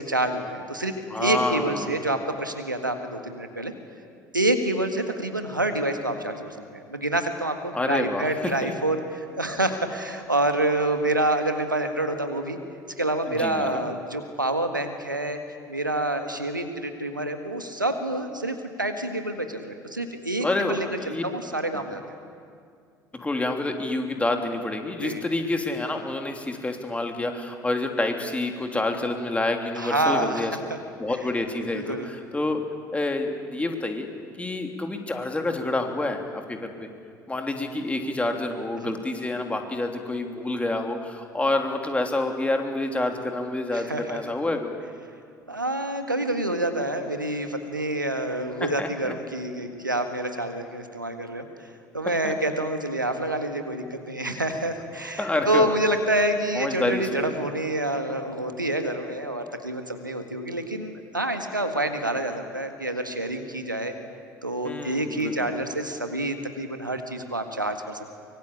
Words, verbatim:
चार हो गए। तो सिर्फ़ एक केबल से जो आपका प्रश्न किया था आपने दो तीन मिनट पहले, एक केबल से तकरीबन हर डिवाइस को आप चार्ज कर सकते हैं। मैं गिना सकता हूँ आपको, मेरा अरे वाह! आईपैड, मेरा आईफ़ोन और मेरा अगर मेरे पास एंड्रॉइड होता वो भी। इसके अलावा मेरा जी हाँ। जो पावर बैंक है, मेरा शेविंग ट्रि ट्रिमर है, वो सब सिर्फ़ टाइप सी केबल पे चल रहे हैं। सिर्फ़ एक अरे केबल वाह! लेकर ये चलता हूँ, वो सारे काम हो जाते हैं। बिल्कुल, यहाँ पे तो ईयू की दाद देनी पड़ेगी। जिस जी। तरीके से है ना उन्होंने इस चीज़ का इस्तेमाल किया और ये जो टाइप सी को चाल-चलन में लाया, यूनिवर्सल कर दिया इसको, हाँ। बहुत बढ़िया चीज़ है ये तो। बिल्कुल। तो अ, ये बताइए कि कभी चार्जर का झगड़ा हुआ है आपके घर पे? मान लीजिए कि एक ही चार्जर हो, गलती से है ना बाकी चार्जर कोई भूल गया हो और मतलब ऐसा हो कि यार मुझे चार्ज करना मुझे चार्ज करना, ऐसा हुआ है कभी? अ, कभी-कभी हो जाता है। मेरी पत्नी अ, हो जाती है गर्म कि कि आप मेरा चार्जर क्यों इस्तेमाल कर रहे हो? तो मैं कहता हूँ चलिए आप लगा लीजिए, कोई दिक्कत नहीं है। तो अरे वाह! मुझे लगता है कि ये समझदारी छोटी-छोटी से। झड़प होनी अ, होती है घर में और तकरीबन सब में ही होती होगी। लेकिन हाँ, इसका उपाय निकाला जा सकता है कि अगर शेयरिंग की जाए, तो एक हुँ, ही बिल्कुल। चार्जर से सभी तकरीबन हर चीज़ को आप चार्ज कर सकते हैं।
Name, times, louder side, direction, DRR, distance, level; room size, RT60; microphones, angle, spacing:
voice 1, 0.0-3.7 4.3-12.6 13.0-15.4 15.7-22.0 25.0-25.2 29.8-30.8 31.7-32.1 38.7-38.9 43.7-44.2 45.5-51.7 51.9-63.9 64.4-68.0, right 1 dB, 90° right, 6 dB, 1.8 m, -27 dB
voice 2, 1.1-2.0 7.7-8.7 13.3-13.8 20.4-21.2 23.1-30.5 31.0-32.6 32.9-34.1 34.4-36.9 37.3-44.8 48.8-49.1 52.2-52.3 55.2-55.8 56.5-57.3 64.6-65.3, left 2 dB, 10° left, 4 dB, 3.2 m, -28 dB
24.5 x 23.5 x 8.7 m, 2.2 s
figure-of-eight pair, 65°, 10 cm